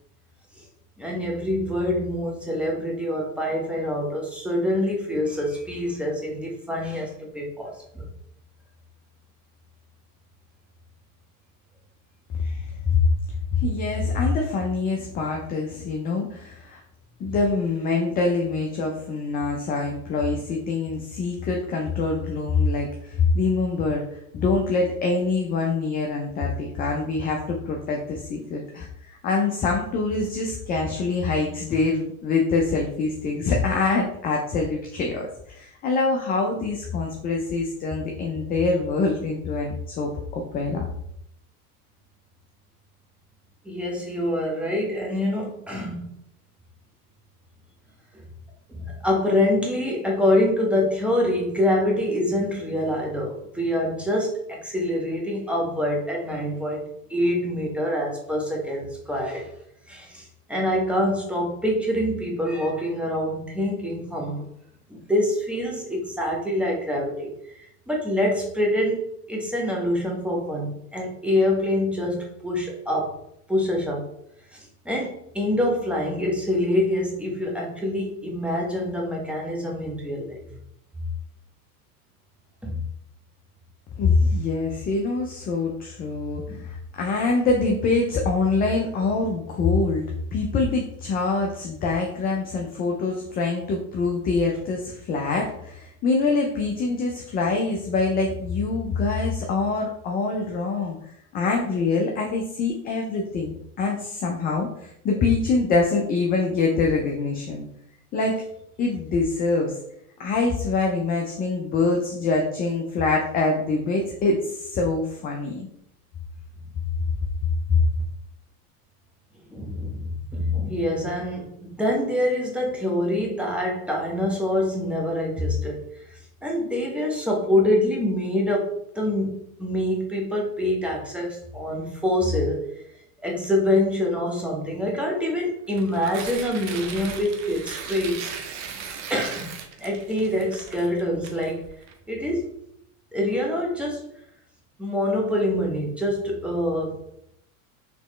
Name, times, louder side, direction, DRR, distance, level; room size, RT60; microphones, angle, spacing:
voice 1, 1.0-8.1 43.6-46.1 48.7-59.5 59.9-64.5 64.9-73.2 73.5-74.1 74.5-80.4 82.6-82.8 86.5-86.7 119.5-125.8 126.4-132.6 133.2-138.3 139.1-139.5 139.8-141.7 142.1-142.5 143.1-144.1 144.8-147.0, left 1 dB, 5° right, -2 dB, 0.9 m, -25 dB
voice 2, 12.4-13.0 13.5-16.8 17.2-24.0 24.3-40.8 84.0-90.0 90.3-101.0 101.3-107.7 108.1-108.4 108.8-109.8 110.2-115.7 117.7-117.8, left 3 dB, 20° left, 1 dB, 0.4 m, -25 dB
Tearing, 135.7-141.9, right 6 dB, 40° right, 0.7 m, -37 dB
4.3 x 3.0 x 3.1 m, 0.75 s
supercardioid pair, 120°, 45 cm